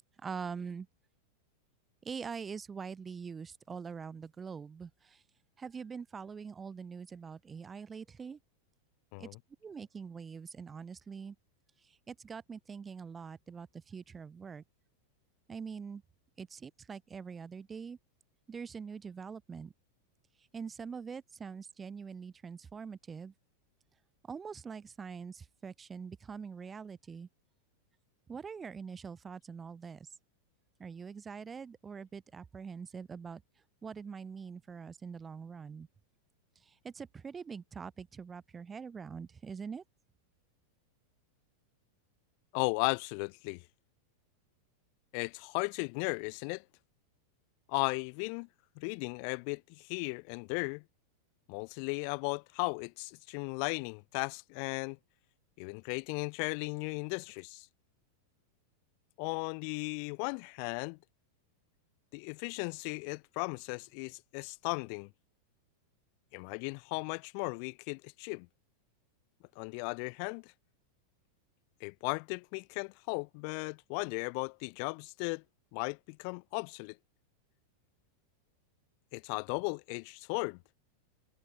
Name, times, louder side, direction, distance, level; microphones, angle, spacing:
voice 1, 0.2-0.9 2.0-5.2 5.6-8.4 9.2-9.3 9.6-11.4 12.1-14.6 15.5-16.0 16.4-18.0 18.5-19.7 20.5-23.3 24.3-27.3 28.3-30.1 30.8-33.4 33.8-35.9 36.8-39.8, right 6 dB, 15° right, 0.6 m, -44 dB
voice 2, 42.5-43.6 45.1-46.6 47.7-48.5 48.8-50.8 51.5-55.0 55.6-57.7 59.2-61.0 62.1-65.1 66.3-68.5 69.6-70.5 71.8-75.4 75.7-77.0 79.1-80.6, left 40 dB or more, 45° left, 0.5 m, -36 dB
figure-of-eight pair, 90°, 0 cm